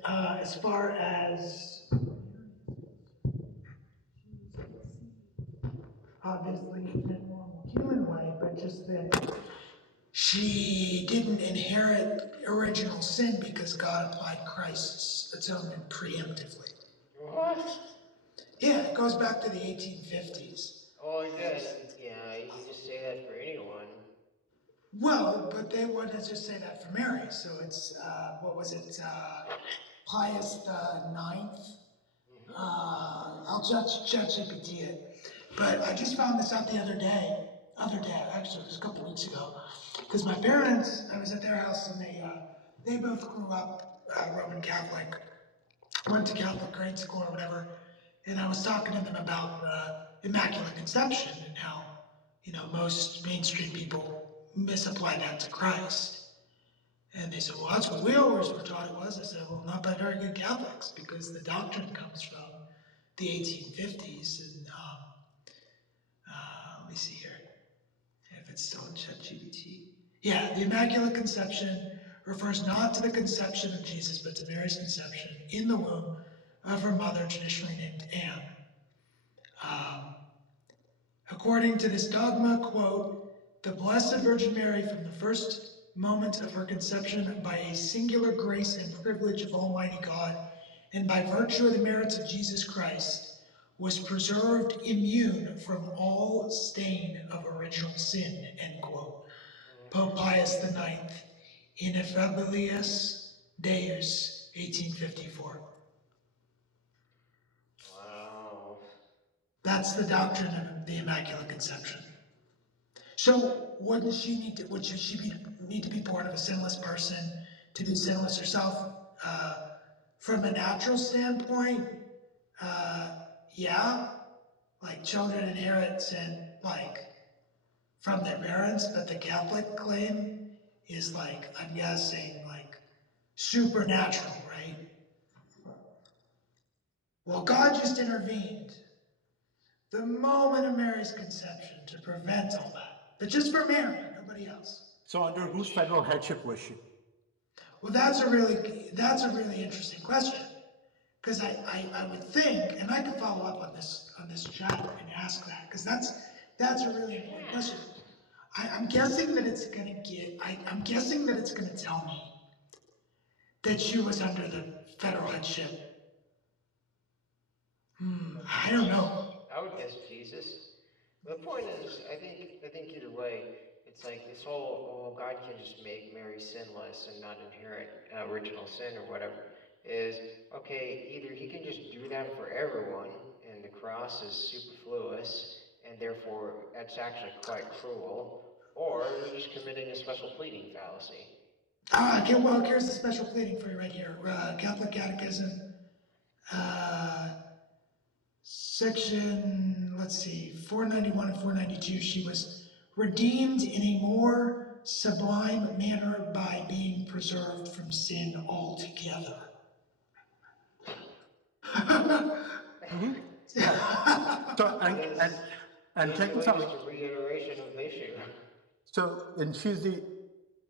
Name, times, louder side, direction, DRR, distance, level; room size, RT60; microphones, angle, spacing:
voice 1, 0.0-2.6 4.2-4.7 5.0-5.2 6.2-9.2 9.5-9.7 10.1-16.7 18.6-20.7 21.4-21.5 22.5-22.6 24.9-29.8 30.1-31.7 32.5-34.9 35.2-37.3 37.8-38.8 39.0-42.4 42.8-43.6 44.0-45.0 45.9-47.6 48.2-49.9 50.2-51.8 52.5-54.1 54.5-56.1 57.1-62.6 63.2-65.1 66.3-67.4 68.3-69.8 70.2-76.1 76.6-78.5 79.6-80.1 81.3-83.0 83.6-85.5 86.0-90.4 90.9-93.2 93.8-103.1 103.6-105.6 107.8-108.3 109.6-112.0 113.0-113.5 113.8-118.7 119.2-119.6 120.2-121.8 122.6-123.1 123.5-124.0 124.8-126.4 126.6-127.0 128.0-130.3 130.9-132.6 133.4-134.7 135.6-135.7 137.3-138.6 139.9-142.9 143.2-144.8 147.6-150.5 151.2-157.8 158.5-162.3 163.6-164.6 165.0-165.7 168.0-169.1 191.9-195.6 196.5-197.3 198.5-202.4 203.0-204.5 204.9-209.5 210.8-211.0 211.6-212.6 213.5-214.6 214.9-215.0, left 2 dB, 75° left, 6 dB, 5.4 m, -31 dB
voice 2, 17.1-17.8 21.0-24.0 29.4-29.8 32.3-33.6 99.7-99.9 107.8-109.0 145.4-146.0 157.1-158.0 168.3-169.1 169.5-170.6 171.2-173.4 173.9-180.2 180.5-188.3 188.8-191.3 210.8-211.0 211.9-212.2 212.8-213.2 214.8-215.4 216.0-218.4, left 1 dB, 15° left, -2 dB, 7.3 m, -40 dB
voice 3, 145.1-146.8 212.9-213.2 213.6-213.8 214.6-215.7 216.0-216.7 218.9-220.0, right 4 dB, 45° right, 8 dB, 1.9 m, -30 dB
28.0 x 23.5 x 7.8 m, 1.0 s
head